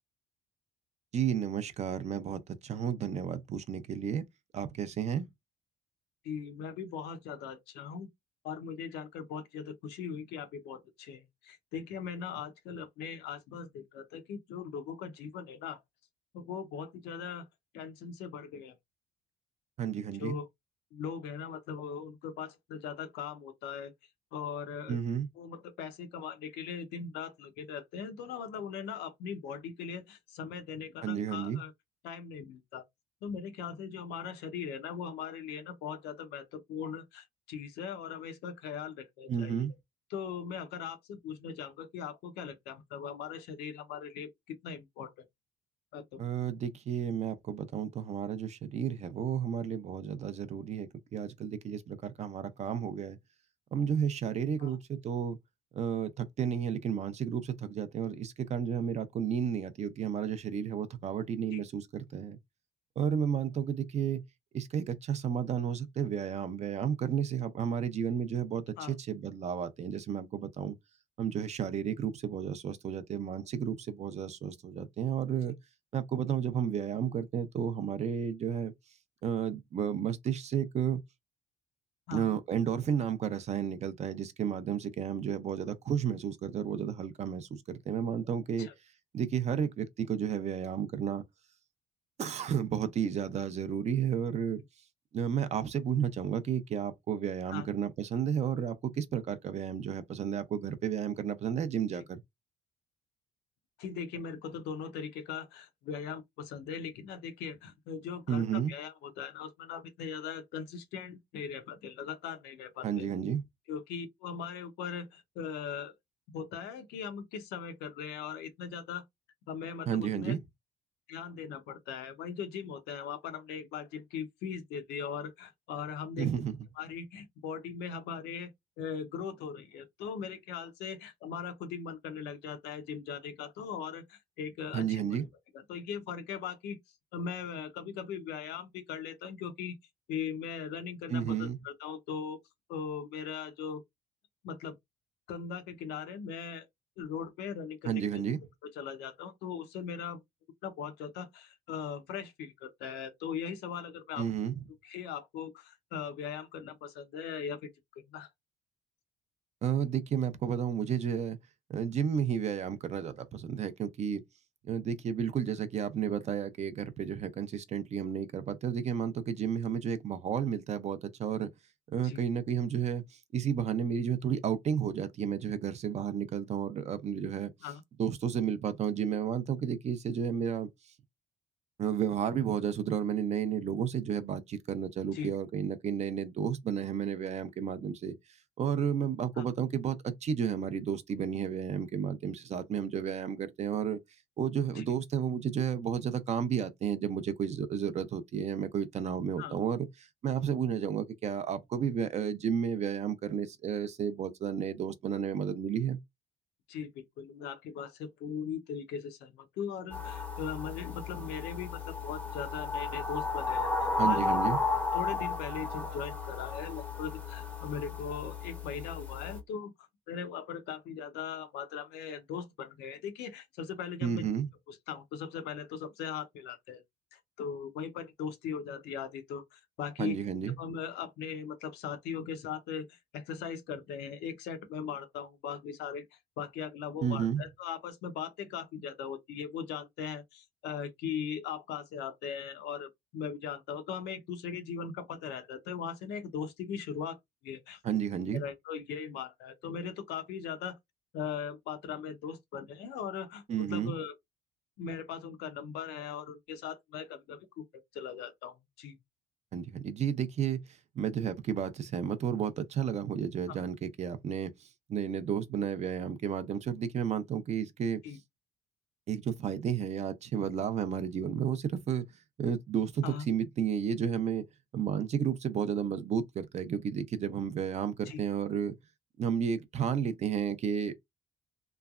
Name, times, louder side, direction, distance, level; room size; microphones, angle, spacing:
voice 1, 1.1-4.2 4.5-5.3 19.8-20.4 24.9-25.3 31.0-31.6 39.3-39.7 46.2-53.2 53.7-55.4 55.7-62.4 63.0-64.2 64.5-70.8 71.2-75.6 75.9-78.7 79.2-81.0 82.1-88.7 89.1-91.2 92.2-94.6 95.1-102.2 108.3-108.7 112.8-113.4 119.9-120.4 126.2-126.5 134.7-135.2 141.1-141.6 147.8-148.4 154.2-154.6 159.6-161.4 161.7-164.2 164.6-171.5 171.9-177.5 178.0-180.7 181.8-188.2 188.6-194.0 194.4-206.0 214.0-214.6 224.0-224.5 230.0-230.6 237.0-237.4 247.8-248.4 253.5-253.9 259.5-260.6 261.0-268.0 269.1-272.1 272.4-274.4 274.7-278.8 279.2-280.9, right 8 dB, 40° right, 0.5 m, -32 dB
voice 2, 6.2-8.1 8.4-15.8 16.3-17.5 17.7-18.8 20.2-20.5 20.9-23.9 24.3-25.0 25.4-31.7 32.0-32.8 33.2-39.7 40.1-45.2 45.9-46.2 54.6-54.7 61.5-61.6 68.8-69.0 82.1-82.3 88.6-88.7 97.5-97.7 103.8-113.1 113.7-115.9 116.3-119.0 119.5-120.4 121.1-126.3 126.8-128.5 128.8-135.3 135.5-136.8 137.1-139.7 140.1-142.4 142.7-143.8 144.4-144.8 145.3-146.7 147.0-148.2 148.8-150.2 150.6-154.3 154.8-157.7 158.1-158.3 172.0-172.2 177.6-177.8 185.1-185.3 189.4-189.5 194.7-194.8 199.4-199.6 206.7-213.7 214.0-214.4 214.9-219.7 220.1-224.3 224.7-226.8 227.1-230.2 230.6-236.0 236.4-247.2 247.4-247.8 248.3-250.8 251.1-253.4 253.7-254.1 254.8-257.5 257.9-259.0 263.5-263.6 268.0-268.2 273.0-273.2 278.1-278.2, left 7 dB, 85° left, 0.7 m, -39 dB
sound 1, 209.9-219.4, left 3 dB, 10° left, 0.6 m, -33 dB
3.1 x 2.2 x 2.4 m
cardioid pair, 110°, 17 cm